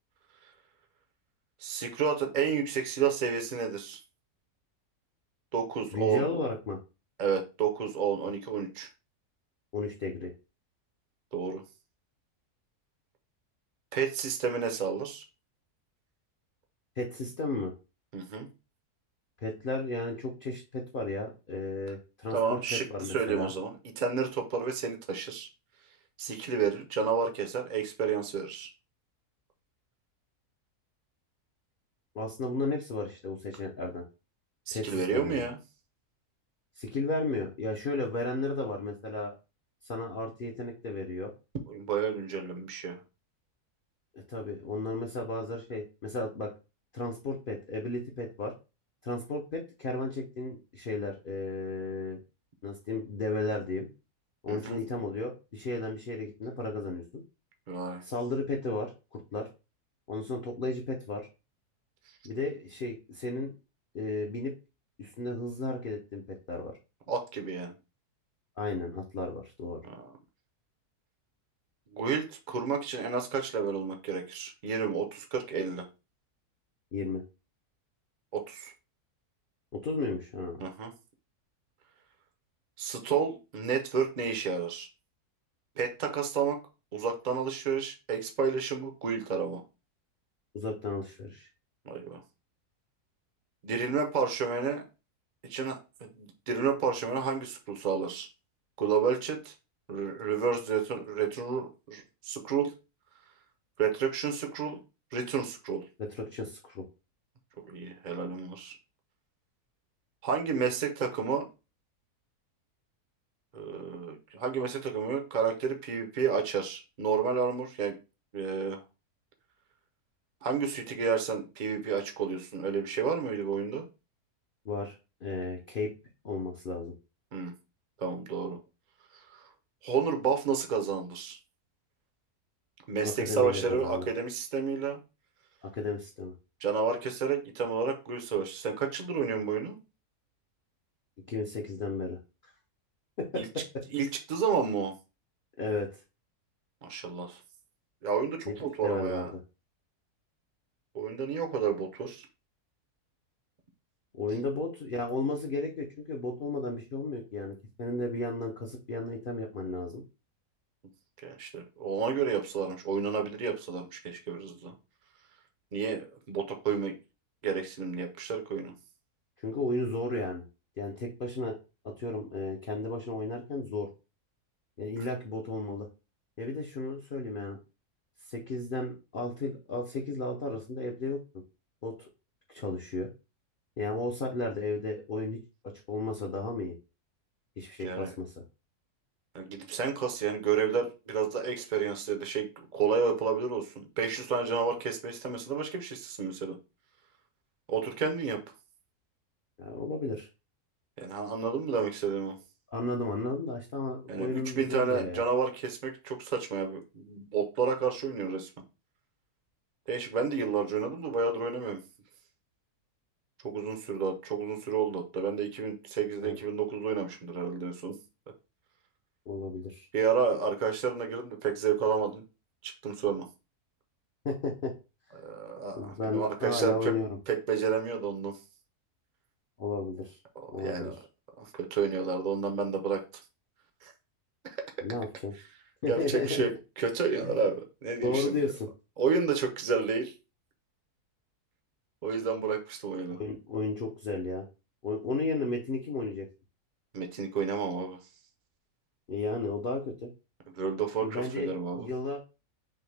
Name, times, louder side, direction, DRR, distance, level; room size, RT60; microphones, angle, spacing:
voice 1, 1.6-4.0 5.5-6.2 7.2-8.9 11.3-11.6 13.9-15.2 18.1-18.5 22.3-25.5 26.2-28.7 34.7-35.6 41.7-43.0 54.5-54.8 57.7-58.0 67.1-67.7 70.0-70.1 71.9-75.8 78.3-78.7 80.6-80.9 82.8-84.9 85.8-86.6 86.9-89.6 91.8-92.2 93.6-94.9 95.4-98.3 98.8-99.5 99.9-102.7 103.8-104.8 105.1-105.8 107.7-108.8 110.2-111.5 113.5-118.0 118.3-118.8 120.4-123.9 127.3-127.5 128.0-128.6 129.3-129.4 129.8-131.4 132.9-135.0 136.6-139.8 143.3-143.5 143.9-144.9 146.8-147.4 148.0-149.3 150.9-152.3 161.2-164.7 165.7-166.9 167.4-168.7 187.8-188.1 189.3-196.5 197.7-198.4 201.0-202.4 204.1-208.5 209.9-211.8 213.4-217.9 219.9-222.2 222.6-223.2 225.2-227.0 227.3-228.3 230.6-230.9 231.4-233.0 233.8-233.9 235.9-238.4 239.0-240.1 242.0-243.2 246.9-248.0 250.6-251.9, right 6 dB, 50° right, 4 dB, 0.5 m, -31 dB
voice 2, 5.9-6.8 9.7-10.3 17.0-17.7 19.4-23.5 32.1-34.0 34.7-35.5 36.8-39.3 39.8-41.3 44.1-46.5 46.9-48.5 49.0-52.2 52.6-53.9 54.4-57.2 58.0-59.5 60.1-61.2 62.2-63.5 63.9-64.5 65.0-66.2 66.5-66.7 68.6-69.8 76.9-77.2 79.7-80.6 90.5-91.5 106.0-106.9 124.6-125.0 125.2-125.9 126.2-126.9 133.0-134.1 135.6-136.3 141.3-142.2 143.2-143.6 145.6-145.9 148.5-148.6 148.8-149.2 154.1-160.0 169.4-170.4 170.8-171.6 171.8-173.9 174.8-175.9 176.4-177.6 178.3-181.2 181.8-182.1 182.5-183.1 183.8-185.4 185.6-186.7 187.6-188.3 199.6-200.3 202.7-205.2 216.2-216.4 219.3-219.9 224.2-224.7 225.7-227.2 229.6-230.2 230.5-230.9 234.8-235.3 235.8-236.4 237.2-237.3 238.0-238.7 243.1-244.4 244.8-246.3 249.1-250.1 251.0-252.2, left 3 dB, 55° left, 0 dB, 0.6 m, -34 dB
5.6 x 2.1 x 3.3 m, 0.29 s
omnidirectional pair, 1.6 m